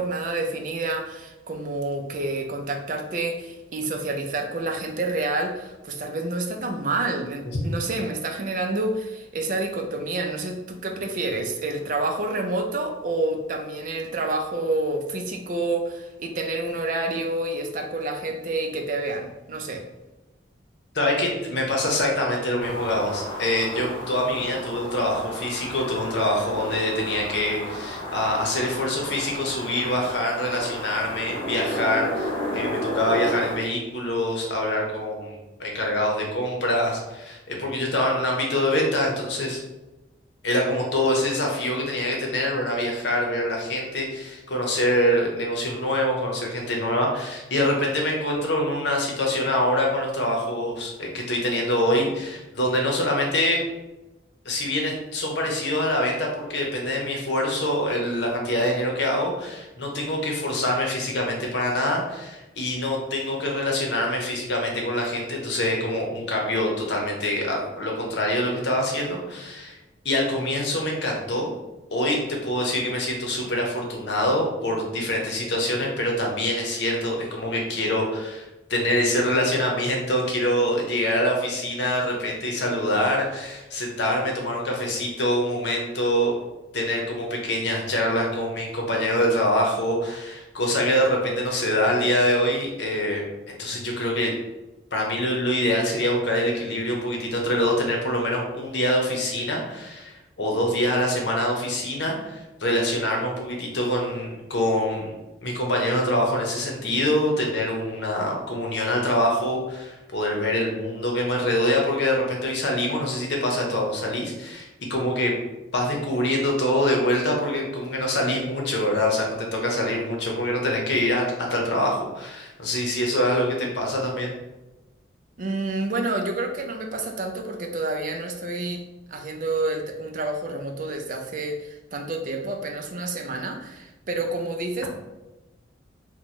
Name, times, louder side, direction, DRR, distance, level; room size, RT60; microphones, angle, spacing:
voice 1, 0.0-19.8 125.4-128.8 129.1-134.9, right 2 dB, 45° right, 3 dB, 0.5 m, -28 dB
voice 2, 20.9-39.6 40.4-53.6 54.4-69.8 70.0-71.5 71.9-86.4 86.7-93.2 93.6-94.3 94.9-105.1 105.4-115.3 115.7-124.3, left 1 dB, 70° left, 0 dB, 0.8 m, -25 dB
sound 1, 22.6-33.6, left 1 dB, 25° left, 0.9 m, -33 dB
3.0 x 2.2 x 4.2 m, 1.0 s
head